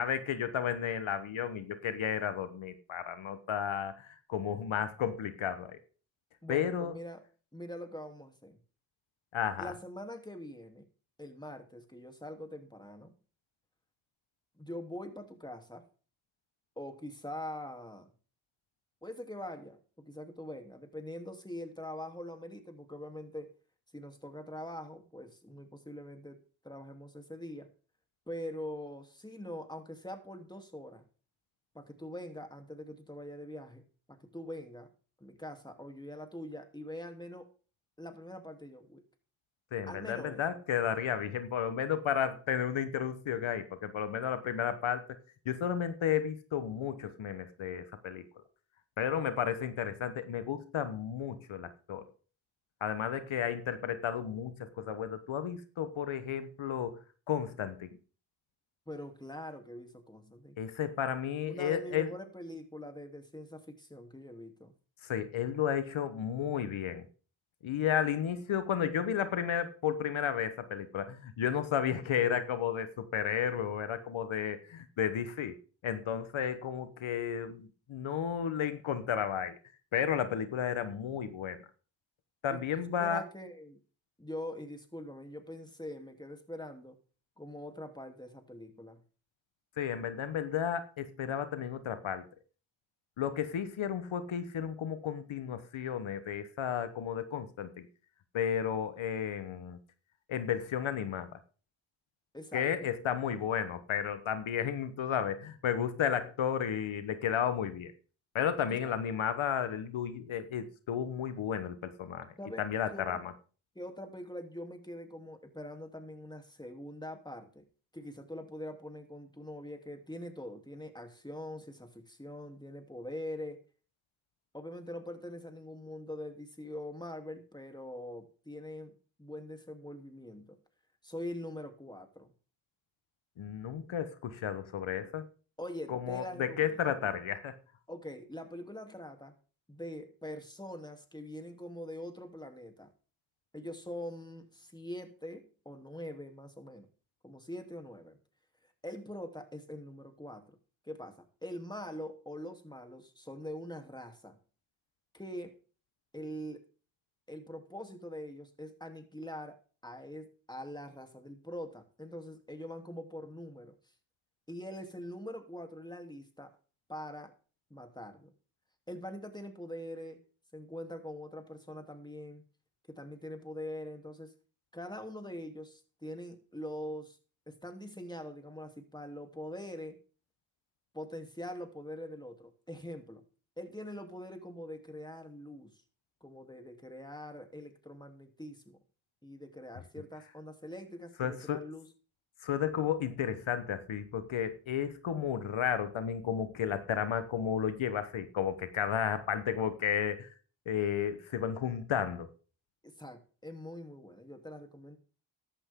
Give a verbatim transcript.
vez que yo estaba en el avión y yo quería ir a dormir para no estar como más complicado ahí. Bueno, pues Pero, mira, mira lo que vamos a hacer. La ajá, semana que viene, el martes, que yo salgo temprano, yo voy para tu casa, o quizá, puede ser que vaya, o quizá que tú vengas, dependiendo si el trabajo lo amerite, porque obviamente si nos toca trabajo, pues muy posiblemente trabajemos ese día, pero si no, aunque sea por dos horas, para que tú vengas antes de que tú te vayas de viaje, para que tú vengas a mi casa o yo a la tuya y vea al menos la primera parte de John Wick. sí, en Al verdad, en menos eso. verdad, quedaría bien, por lo menos para tener una introducción ahí, porque por lo menos la primera parte, yo solamente he visto muchos memes de esa película, pero me parece interesante, me gusta mucho el actor. Además de que ha interpretado muchas cosas buenas. ¿Tú has visto, por ejemplo, Constantine? Pero claro que he visto Constantine. Ese para mí, Una de él, mis él- mejores películas de, de ciencia ficción que yo he visto. sí, él lo ha hecho muy bien. Y al inicio, cuando yo vi la primera, por primera vez esa película, yo no sabía que era como de superhéroe o era como de, de D C. Entonces, como que no le encontraba ahí. Pero la película era muy buena. Y tú También supieras va, que yo, y discúlpame, yo pensé, me quedé esperando como otra parte de esa película. sí, en verdad, en verdad, esperaba también otra parte. Lo que sí hicieron fue que hicieron como continuaciones de esa, como de Constantine, pero en, en versión animada, que Exacto. está muy bueno, pero también, tú sabes, me gusta el actor y le quedaba muy bien. Pero Tú también en la sabes, animada él lu- eh, estuvo muy bueno el personaje y ¿sabes también la qué otra, trama. qué otra película yo me quedé como esperando también una segunda parte? Que quizás tú la pudieras poner con tu novia, que tiene todo, tiene acción, ciencia ficción, tiene poderes. Obviamente no pertenece a ningún mundo de D C o Marvel, pero tiene buen desenvolvimiento. Soy el número cuatro. Nunca he escuchado sobre eso. Oye, te Como, la ¿de qué recomiendo. trataría? Ok, la película trata de personas que vienen como de otro planeta. Ellos son siete o nueve más o menos, como siete o nueve. El prota es el número cuatro. ¿Qué pasa? El malo o los malos son de una raza que el, el propósito de ellos es aniquilar a, es- a la raza del prota. Entonces ellos van como por número. Y él es el número cuatro en la lista para matarlo. El panita tiene poderes, se encuentra con otra persona también que también tiene poderes. Entonces, cada uno de ellos tienen los, están diseñados, digamos así, para los poderes, potenciar los poderes del otro. Ejemplo, él tiene los poderes como de crear luz, como de, de crear electromagnetismo y de crear ciertas ondas eléctricas y Su- de crear su- luz. Suena como interesante así, porque es como raro también como que la trama como lo lleva así, como que cada parte como que eh, se van juntando. Exacto, es muy, muy buena. Yo te la recomiendo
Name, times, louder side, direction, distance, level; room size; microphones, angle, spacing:
voice 1, 0.0-5.7 6.5-6.9 9.3-9.7 39.7-45.0 45.4-48.2 49.0-52.1 52.8-57.0 57.3-57.9 60.6-62.1 65.0-67.0 67.6-75.5 75.8-79.6 79.9-81.6 82.4-83.2 89.8-92.3 93.2-97.9 98.3-99.8 100.3-101.3 102.5-107.9 108.3-112.3 112.6-113.3 133.4-135.2 135.9-137.5 191.2-191.6 192.4-200.3 200.7-202.3, left 9 dB, 85° left, 1.2 m, -33 dB
voice 2, 6.4-7.2 7.5-8.6 9.6-10.9 11.2-13.2 14.6-15.8 16.8-18.1 19.0-23.5 23.9-26.4 26.6-27.7 28.3-31.0 31.7-33.8 34.1-34.9 35.2-37.5 38.0-39.0 39.9-40.4 58.9-60.6 61.5-64.7 82.5-83.8 84.2-87.0 87.4-89.0 102.3-102.9 108.7-109.0 112.4-112.6 112.9-113.2 113.7-117.7 117.9-123.6 124.5-130.6 131.0-132.3 135.6-136.8 137.9-139.3 139.7-142.9 143.5-146.9 147.2-148.2 148.8-150.6 150.8-154.4 155.1-155.6 156.1-156.6 157.3-159.6 159.8-163.7 164.5-166.5 166.9-167.3 167.7-168.3 168.9-170.2 170.5-172.4 172.9-174.3 174.7-177.2 177.5-180.0 180.9-183.2 183.6-185.8 186.2-188.8 189.2-191.9 202.8-205.0, left 1 dB, 10° left, 3.1 m, -44 dB
14.5 x 11.0 x 3.7 m
cardioid pair, 45°, 46 cm